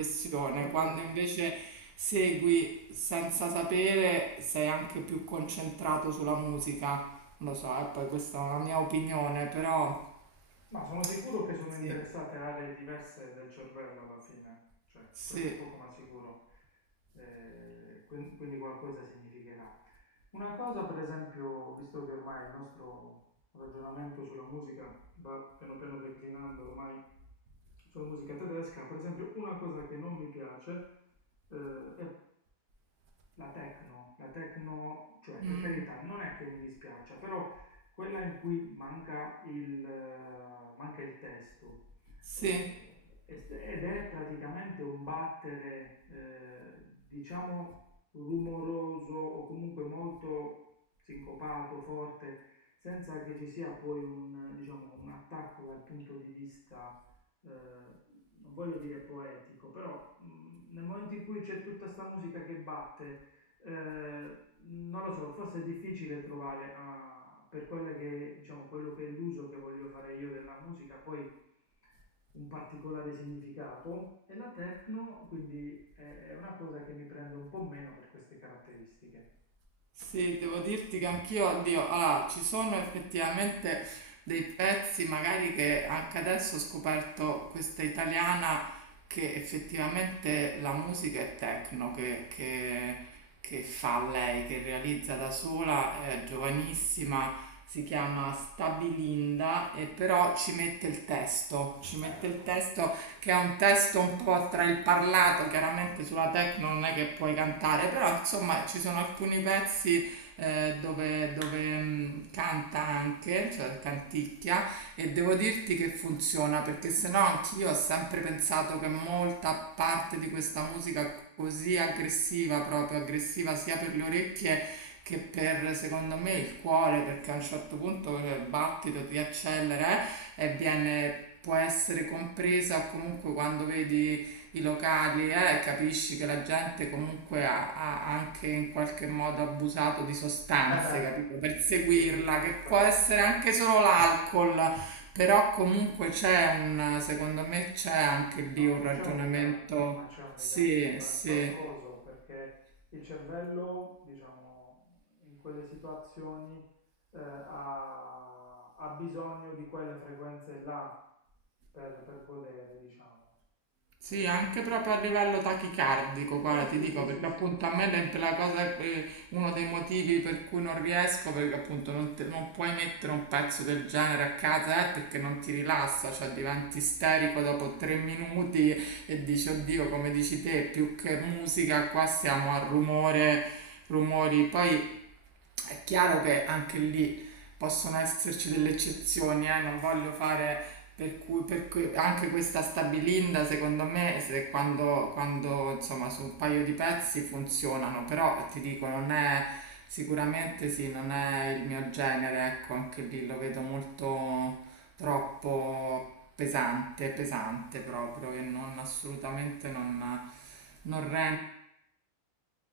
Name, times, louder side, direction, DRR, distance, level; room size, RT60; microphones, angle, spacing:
voice 1, 0.0-7.1 7.4-10.0 11.8-11.9 15.2-15.6 35.4-35.8 42.3-42.7 80.0-131.2 131.4-140.8 141.3-150.0 150.4-151.5 164.0-184.9 185.6-206.1 206.4-211.4, right 5 dB, 85° right, 3 dB, 1.2 m, -30 dB
voice 2, 0.6-1.1 10.7-14.6 14.9-16.4 17.1-20.0 20.3-23.2 23.5-27.0 27.9-30.8 31.5-32.2 33.4-41.8 42.4-42.8 43.3-47.7 48.1-50.5 51.1-56.9 57.4-71.3 72.3-79.2 102.0-102.5 140.7-141.1 141.9-142.3 142.6-142.9 143.2-143.3 148.5-152.5 152.9-156.7 157.1-161.0 161.7-163.3 164.1-164.5 166.5-167.5, left 2 dB, 30° left, -5 dB, 1.0 m, -42 dB
5.2 x 3.3 x 2.3 m, 0.71 s
omnidirectional pair, 1.6 m